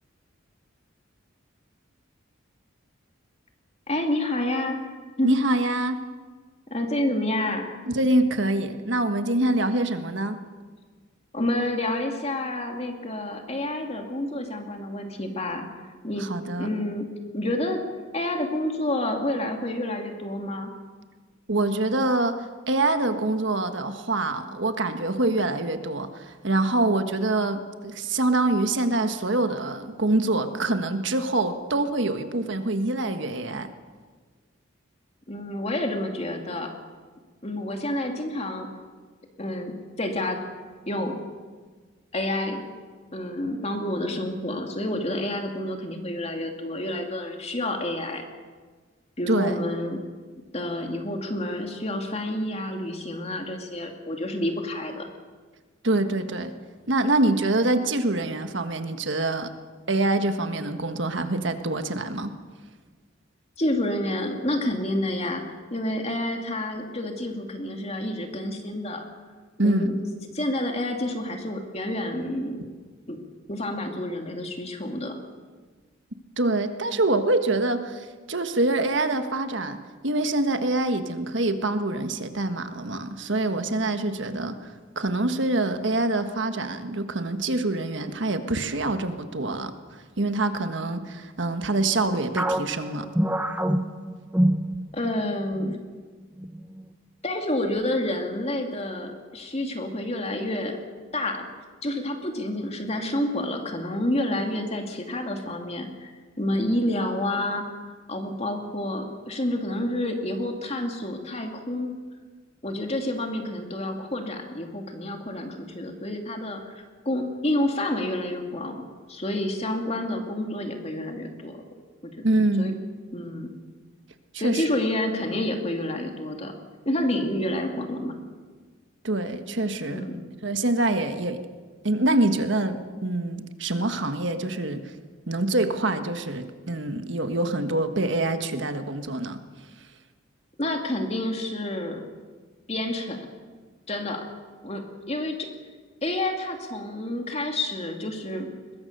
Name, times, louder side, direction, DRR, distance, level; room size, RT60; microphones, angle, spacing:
voice 1, 3.9-4.8 5.2-5.3 6.7-7.7 11.3-15.7 16.0-16.3 16.6-17.1 17.3-17.8 18.1-20.7 35.3-36.7 37.4-38.7 39.4-39.7 40.0-40.5 40.9-41.1 42.1-42.6 43.1-48.2 49.2-50.0 50.5-55.1 63.6-69.0 69.6-69.9 70.3-72.6 73.1-73.2 73.5-75.2 94.9-95.8 97.2-100.8 101.1-101.5 101.8-106.1 106.4-107.8 108.1-111.9 112.6-121.6 122.0-122.2 122.6-122.8 123.1-123.5 124.4-126.5 126.9-128.2 129.8-130.1 140.6-142.0 142.7-143.3 143.9-144.2 144.6-145.5 146.0-148.5, left 1 dB, 30° left, 4 dB, 2.6 m, -29 dB
voice 2, 5.2-6.0 7.9-10.4 16.2-16.7 21.5-22.4 22.7-33.7 49.3-49.6 55.8-56.5 56.9-59.5 59.9-62.3 69.6-69.9 76.4-79.8 80.0-93.1 122.2-122.7 124.3-124.7 129.0-130.0 130.4-131.4 131.8-134.9 135.3-139.4, right 2 dB, 65° right, 8 dB, 1.5 m, -25 dB
sound 1, 92.4-95.2 95.5-95.8 96.4-96.9, right 1 dB, 10° right, 1.0 m, -25 dB
22.0 x 21.5 x 6.8 m, 1.5 s
head